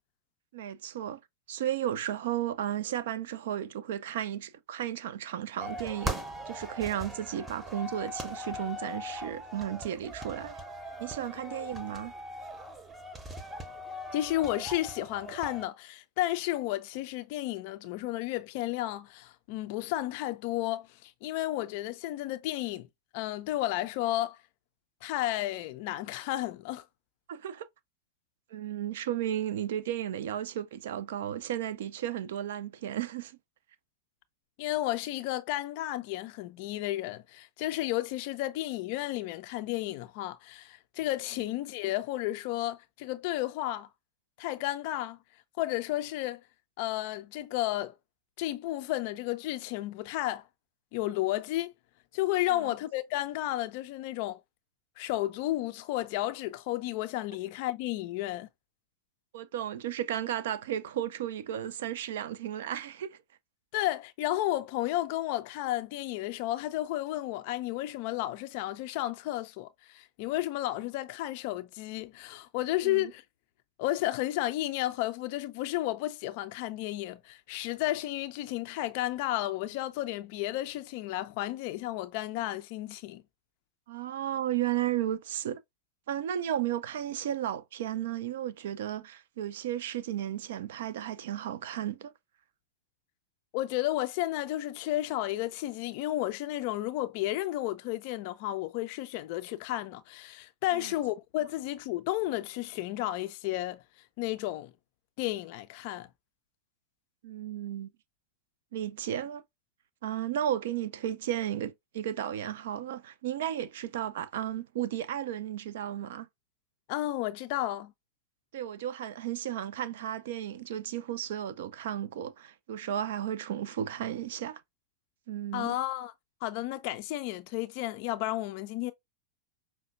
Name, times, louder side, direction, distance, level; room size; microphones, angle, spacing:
voice 1, 0.5-1.2 1.5-6.1 6.5-10.6 11.0-12.1 27.3-27.7 28.5-33.4 52.5-52.7 59.3-63.2 72.8-73.1 83.9-85.6 86.1-92.1 100.7-100.9 107.2-107.9 108.7-109.4 110.0-116.3 118.5-124.6 125.3-125.8, right 11 dB, 55° right, 0.4 m, -34 dB
civil war battle noise, 5.6-15.7, equal, 15° right, 0.7 m, -40 dB
voice 2, 14.1-22.9 23.1-24.4 25.0-26.8 34.6-43.9 44.4-45.2 45.6-46.4 46.8-47.9 48.4-50.4 50.9-51.7 52.1-54.4 55.0-58.5 63.7-73.2 73.8-83.2 93.5-103.8 104.2-104.7 105.2-106.1 116.9-117.9 125.5-126.1 126.4-128.9, left 15 dB, 45° left, 0.3 m, -32 dB
5.5 x 2.1 x 2.5 m
figure-of-eight pair, 90°, 0 cm